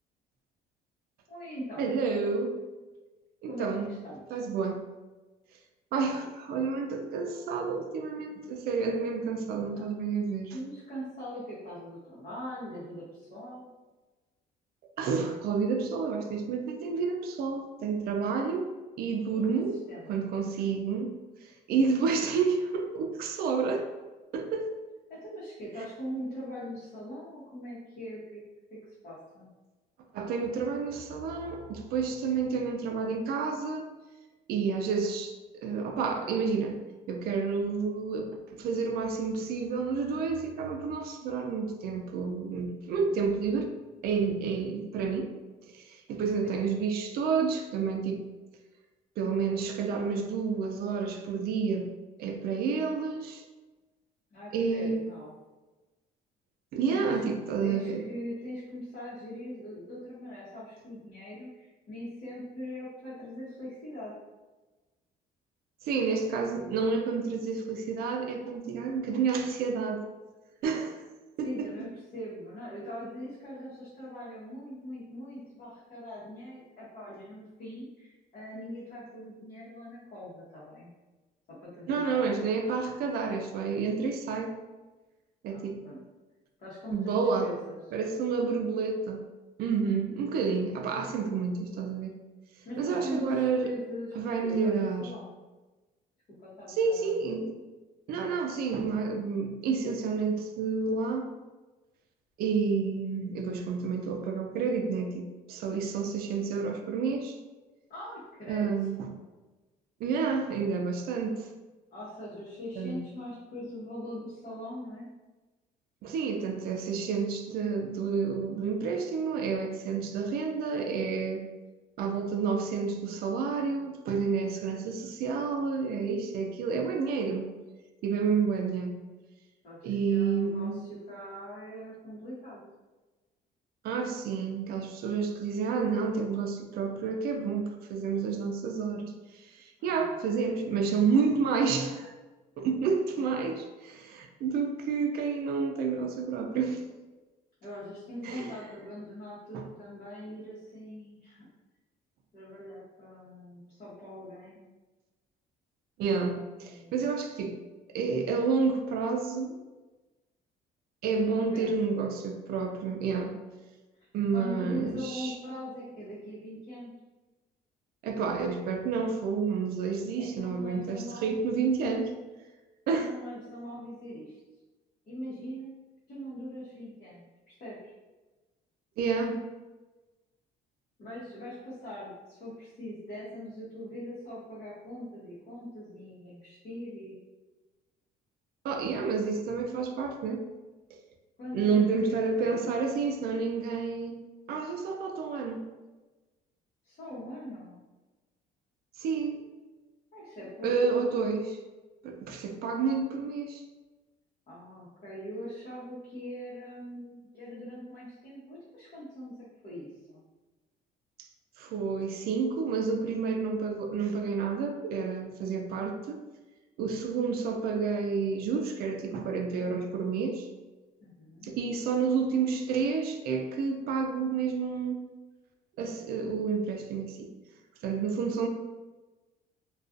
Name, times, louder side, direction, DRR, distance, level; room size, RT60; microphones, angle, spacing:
voice 1, 1.3-2.0 3.5-4.2 9.5-9.9 10.5-13.7 19.3-19.6 19.9-20.1 25.1-28.4 28.7-29.5 43.1-43.3 54.3-55.3 56.9-57.2 57.6-64.1 71.4-80.9 81.5-82.3 85.5-86.0 86.6-87.1 87.4-87.8 92.6-94.1 94.4-95.3 96.4-97.2 107.9-108.7 111.9-115.1 129.6-132.6 139.8-140.2 143.2-143.3 147.6-151.4 152.3-154.6 156.6-157.0 161.3-161.7 164.3-166.9 170.2-171.4 172.8-174.4 175.1-175.7 176.1-177.9 181.0-187.2 191.4-192.7 196.8-197.8 200.1-201.0 204.5-209.3 209.6-210.2 221.0-221.5, equal, 55° left, -10 dB, 1.0 m, -42 dB
voice 2, 1.8-2.6 3.4-3.9 4.3-4.8 5.9-10.6 15.0-19.8 20.1-21.1 21.4-23.9 24.3-24.7 30.1-33.9 34.5-36.8 37.1-43.7 44.0-45.3 45.7-48.3 49.2-51.9 52.2-53.4 54.5-55.0 56.7-58.1 65.8-70.0 70.6-71.0 71.4-71.7 81.9-84.6 85.4-85.8 86.9-87.5 87.9-89.2 89.6-92.1 92.8-93.7 94.2-95.1 96.7-97.6 98.1-101.3 102.4-107.4 108.5-109.1 110.0-111.5 112.8-113.0 116.0-121.4 122.0-127.5 128.0-129.0 129.8-130.8 133.8-142.1 142.6-146.8 148.2-148.5 149.5-149.6 156.0-157.6 157.9-159.6 161.0-163.3 164.1-165.3 168.0-172.1 172.9-173.1 179.0-179.4 188.6-190.4 191.5-194.2 194.5-195.7 199.0-199.4 200.6-201.6 202.0-203.6 211.6-216.2 216.8-220.5 221.4-225.0 225.8-227.3 227.8-228.5, right 5 dB, 65° right, 4 dB, 0.4 m, -30 dB
2.4 x 2.3 x 2.4 m, 1.2 s
cardioid pair, 110°, 17 cm